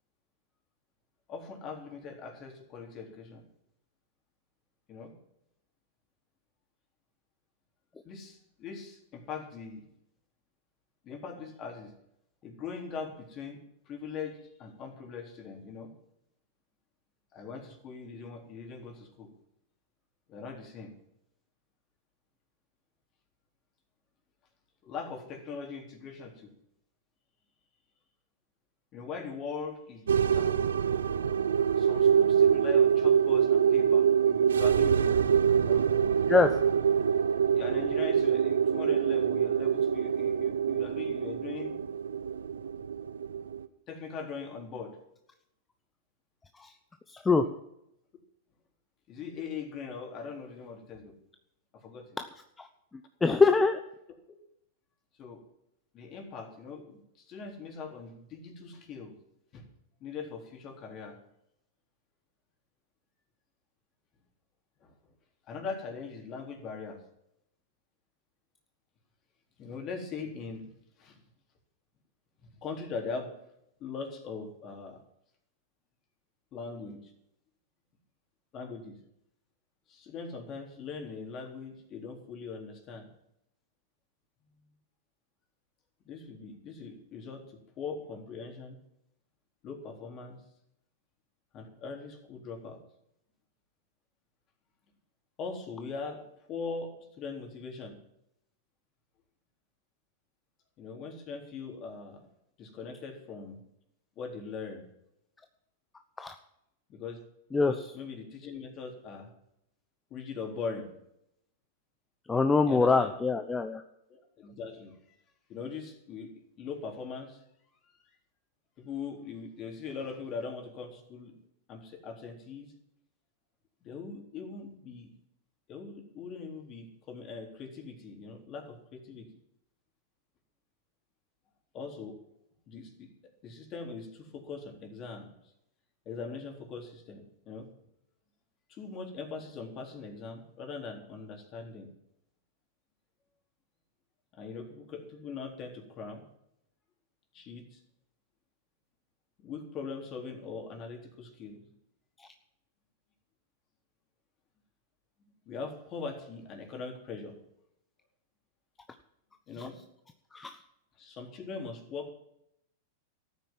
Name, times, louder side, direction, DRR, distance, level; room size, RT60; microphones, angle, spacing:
voice 1, 1.3-3.4 4.9-5.1 8.0-9.8 11.0-11.9 12.4-13.6 13.9-15.9 17.3-19.3 20.3-20.9 24.8-26.5 28.9-30.6 31.8-35.2 35.6-35.9 37.5-41.8 43.9-44.9 49.1-51.1 51.8-52.1 55.2-55.4 55.9-59.2 59.5-59.6 60.0-61.2 64.8-64.9 65.5-67.0 69.6-70.7 71.0-71.2 72.6-73.3 73.8-75.0 76.5-77.1 78.5-79.0 79.9-83.1 86.0-88.8 89.6-90.4 91.5-92.8 95.4-98.0 100.8-102.3 102.6-103.6 104.2-104.8 106.9-107.2 107.6-109.3 110.1-110.9 112.7-113.5 114.1-115.0 115.5-116.3 116.6-117.4 118.8-121.3 121.7-122.7 123.8-125.1 125.7-129.3 131.7-132.2 132.7-133.1 133.4-135.3 136.1-137.7 138.7-141.9 144.4-146.2 147.3-147.8 149.4-151.6 155.5-157.4 159.5-159.8 161.0-162.1, left 5 dB, 40° left, 2 dB, 3.8 m, -41 dB
sound 1, 30.1-43.6, right 7 dB, 85° right, 0.6 m, -25 dB
voice 2, 47.1-47.5 52.2-52.3 52.6-52.7 53.2-53.8 106.2-106.4 107.5-107.7 112.3-113.8 152.2-152.3 160.3-160.6, left 4 dB, 15° left, 7 dB, 0.9 m, -24 dB
13.5 x 9.3 x 7.5 m, 0.80 s
hypercardioid pair, 105°, 0 cm